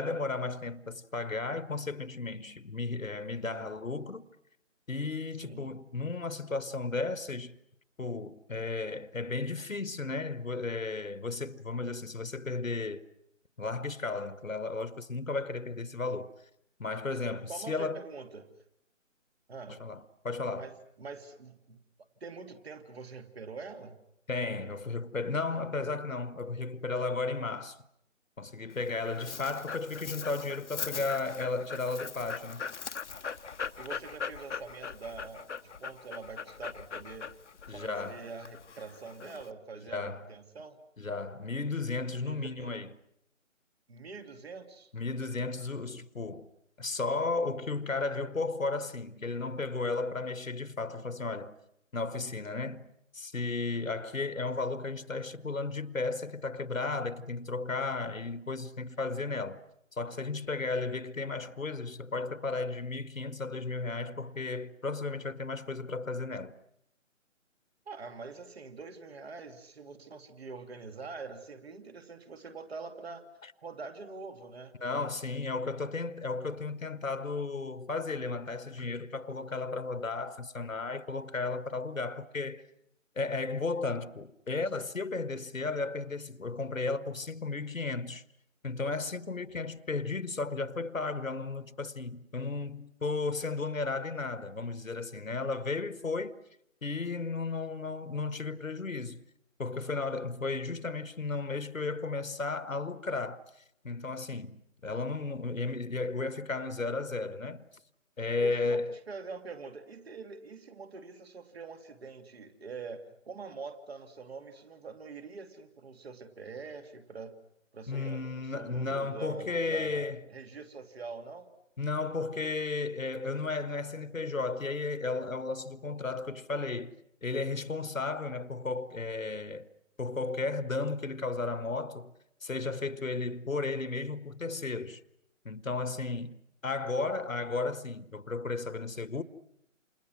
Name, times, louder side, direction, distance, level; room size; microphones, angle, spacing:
voice 1, 0.0-4.2 4.9-7.6 8.0-13.0 13.6-16.3 16.8-18.0 19.7-20.7 24.3-27.8 28.4-32.7 37.7-38.3 39.8-40.3 41.0-42.9 44.9-46.5 46.8-51.6 51.9-52.9 53.1-59.6 60.0-66.5 74.8-82.6 83.1-88.2 88.6-96.3 96.8-99.2 99.6-103.4 103.8-107.6 108.2-108.9 117.9-120.3 121.8-126.9 127.2-129.7 130.0-132.1 132.4-135.0 135.4-139.2, left 3 dB, 85° left, 1.5 m, -34 dB
voice 2, 3.4-3.7 5.4-5.7 17.5-18.5 19.5-19.8 20.6-24.0 33.8-35.5 35.8-37.3 37.7-40.8 42.2-42.7 43.9-44.9 67.9-73.2 73.6-74.8 108.4-117.4 117.7-121.5, right 4 dB, 50° right, 2.6 m, -45 dB
Dog, 28.7-39.5, left 6 dB, 60° left, 1.0 m, -41 dB
29.0 x 28.0 x 6.2 m
figure-of-eight pair, 150°, 39 cm